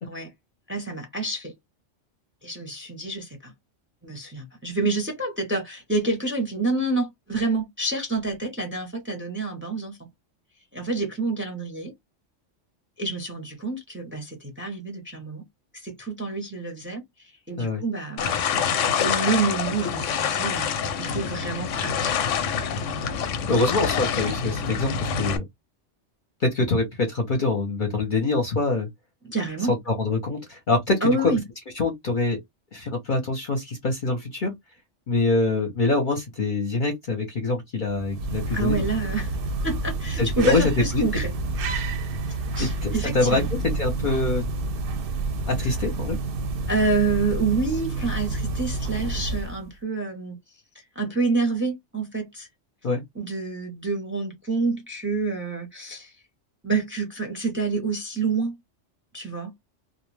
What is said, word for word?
Ouais, là, ça m'a achevée et je me suis dit: «Je sais pas, je me souviens pas». Je fais: «Mais je sais pas, peut-être, heu, il y a quelques jours». Il me fait: «Non, non, non, non, vraiment, cherche dans ta tête la dernière fois que tu as donné un bain aux enfants» et en fait, j'ai pris mon calendrier et je me suis rendu compte que, bah, c'était pas arrivé depuis un moment, que c'était tout le temps lui qui le faisait et Ah du ouais. coup, bah, voilà, il faut vraiment faire attention. Heureusement en soi que tu as eu ce cet exemple parce que peut-être que tu aurais pu être un peu dans, bah, dans le déni en soi, heu, sans Carrément. t'en rendre compte. Alors peut-être que Ah du oui, coup avec oui. cette discussion, tu aurais fait un peu attention à ce qui se passait dans le futur, mais heu, mais là au moins c'était direct avec l'exemple qu'il a qu'il a pu Ah ouais, donner. là, heu, tu Peut-être peux pas qu'après ça faire t'est plus pris concret. et t ça t'a Effectivement. braqué? Tu étais un peu attristé pour lui? Heu, oui, enfin attristé slash, heu, un peu, hem, un peu énervé en fait, Ouais. de de me rendre compte que, heu, bah, que enfin, que c'était allé aussi loin, tu vois?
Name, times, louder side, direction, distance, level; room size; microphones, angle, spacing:
voice 1, 0.7-1.5 2.4-3.5 4.0-10.0 10.7-11.9 13.0-15.4 15.7-22.2 29.2-29.8 31.0-31.4 38.5-39.3 39.6-41.3 42.5-43.5 46.7-50.4 50.9-52.5 53.1-56.1 56.6-58.6 59.1-59.5, right 3 dB, 10° right, 0.6 m, -28 dB
sound 1, 18.2-25.4, left 7 dB, 90° left, 0.9 m, -26 dB
voice 2, 23.5-25.4 26.4-28.9 29.7-31.3 31.7-32.4 32.7-34.5 35.1-38.8 40.2-41.2 42.6-44.4 45.5-46.2 52.8-53.0, left 3 dB, 50° left, 0.7 m, -25 dB
sound 2, 37.9-49.7, right 2 dB, 60° right, 0.7 m, -29 dB
2.4 x 2.1 x 3.1 m
omnidirectional pair, 1.2 m